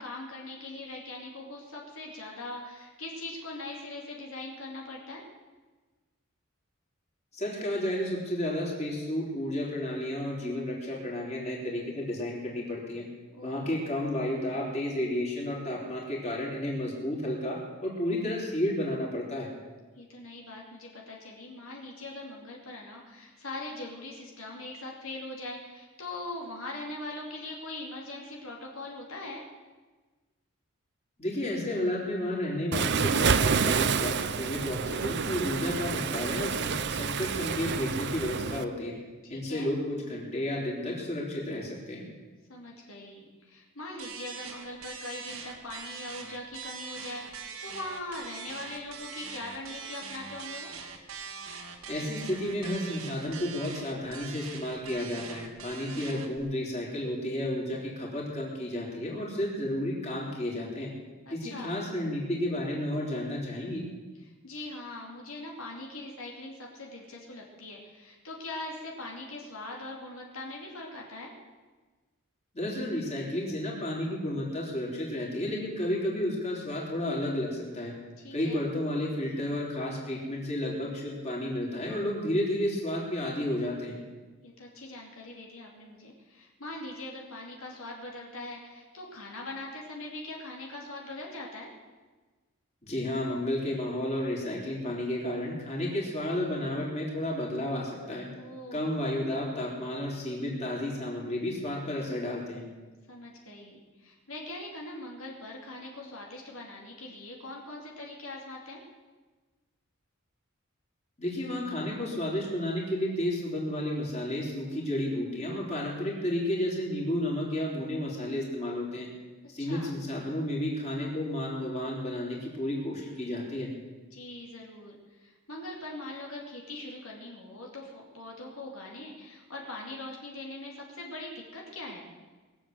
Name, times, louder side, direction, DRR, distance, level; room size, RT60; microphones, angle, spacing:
voice 1, 0.0-5.3 13.3-13.7 19.9-29.4 39.2-39.7 42.5-50.7 55.9-56.1 61.2-61.8 64.4-71.3 78.2-78.6 84.4-91.7 98.3-98.9 103.1-108.8 119.6-119.9 124.1-132.0, left 2 dB, 80° left, -1 dB, 2.7 m, -41 dB
voice 2, 7.3-13.1 13.4-19.5 31.2-38.9 39.3-42.0 51.9-60.9 61.3-63.8 72.5-77.9 78.3-84.0 92.8-98.3 98.7-102.6 111.2-119.1 119.5-123.7, left 1 dB, 30° left, -3 dB, 3.7 m, -32 dB
Waves surf, 32.7-38.6, right 6 dB, 55° right, 0.6 m, -28 dB
sound 1, 44.0-56.4, right 5 dB, 85° right, 1.8 m, -42 dB
21.0 x 7.6 x 7.8 m, 1.3 s
head